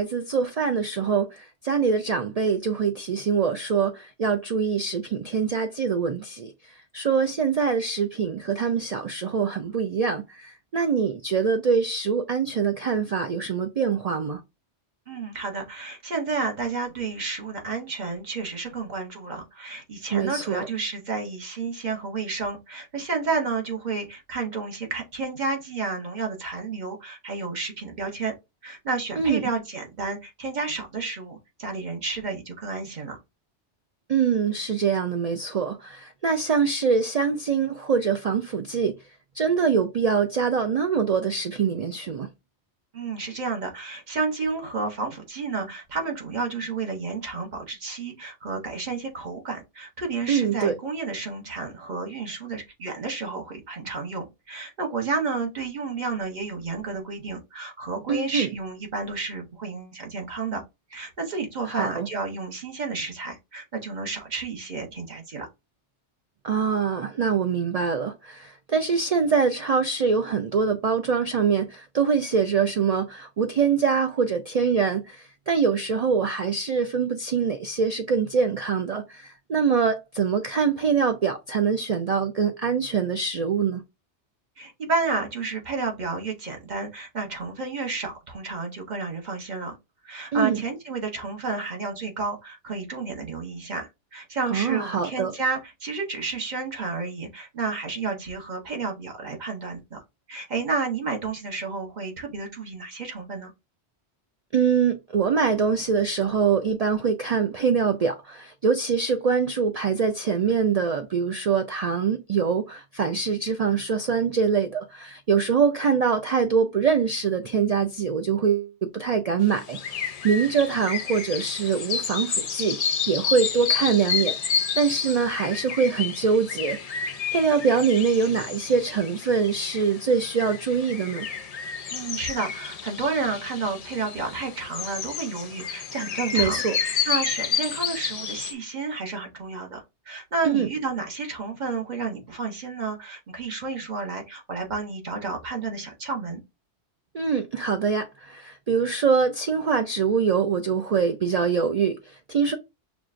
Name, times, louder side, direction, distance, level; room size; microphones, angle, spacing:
voice 1, 0.0-14.4 20.1-20.7 29.2-29.4 34.1-38.9 39.4-42.3 50.3-50.7 58.1-58.5 61.7-62.1 66.4-83.8 90.3-90.6 94.5-95.3 104.5-131.3 136.3-136.8 140.4-140.7 147.1-152.6, right 6 dB, 60° right, 0.4 m, -24 dB
voice 2, 15.1-28.3 28.6-33.2 42.9-60.6 60.9-65.5 84.6-89.8 90.0-100.0 100.3-103.5 131.9-146.4, right 4 dB, 45° right, 1.0 m, -31 dB
sound 1, 119.4-138.5, left 7 dB, 55° left, 0.4 m, -30 dB
6.0 x 2.3 x 2.4 m
omnidirectional pair, 1.2 m